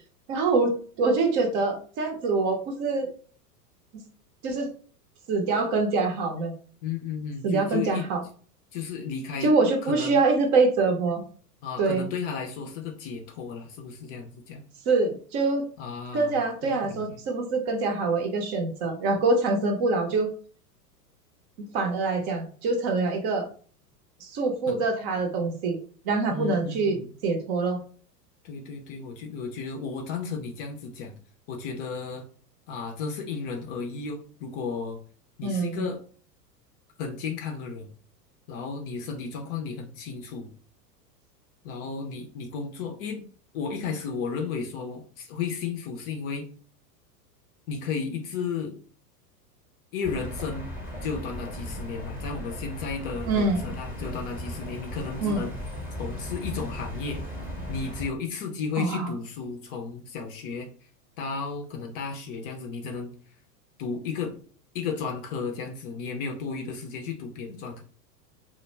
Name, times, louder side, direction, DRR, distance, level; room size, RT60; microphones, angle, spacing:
voice 1, 0.3-3.1 4.4-4.7 5.3-6.5 7.4-8.2 9.4-11.3 11.8-12.1 14.9-15.6 16.1-20.3 21.7-23.5 24.2-25.8 26.0-27.0 27.2-27.8 35.4-35.8 53.3-53.7 55.2-55.4 58.8-59.1, right 3 dB, 35° right, 3 dB, 0.7 m, -25 dB
voice 2, 6.8-8.1 8.7-9.5 9.8-10.2 11.6-14.6 15.8-17.2 24.7-24.9 26.3-27.1 28.4-31.2 31.5-32.3 32.7-35.0 35.4-36.0 37.0-37.9 38.5-40.5 41.6-43.2 43.5-46.5 47.7-48.8 49.9-50.7 51.0-55.5 56.0-57.2 57.7-60.7 61.2-63.1 63.8-64.4 64.7-67.8, left 5 dB, 40° left, 2 dB, 0.5 m, -34 dB
sound 1, 50.0-58.1, equal, 5° right, 0.8 m, -36 dB
2.1 x 2.0 x 3.2 m, 0.43 s
hypercardioid pair, 100°, 49 cm